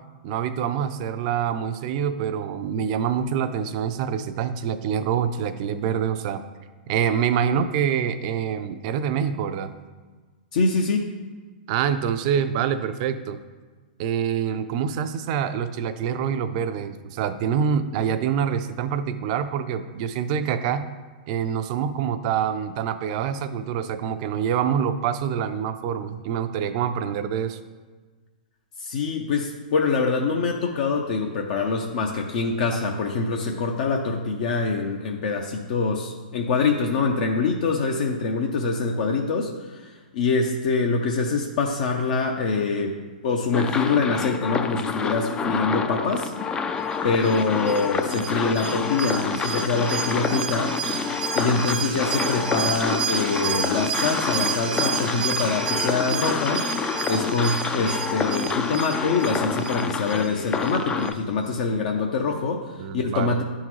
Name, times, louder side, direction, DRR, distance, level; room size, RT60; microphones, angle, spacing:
voice 1, 0.2-6.4 6.9-9.7 11.7-13.4 14.0-20.9 21.3-27.6 62.8-63.4, right 8 dB, 45° right, 10 dB, 0.5 m, -26 dB
voice 2, 10.5-11.1 28.8-43.0 43.2-46.8 47.0-50.7 51.4-63.4, left 4 dB, 60° left, 2 dB, 0.6 m, -25 dB
sound 1, 43.5-61.1, left 5 dB, 15° left, 0.3 m, -28 dB
Alarm, 47.2-60.7 61.0-61.1, right 7 dB, 70° right, 1.0 m, -31 dB
9.8 x 3.7 x 3.1 m, 1.4 s
hypercardioid pair, 125°, 5 cm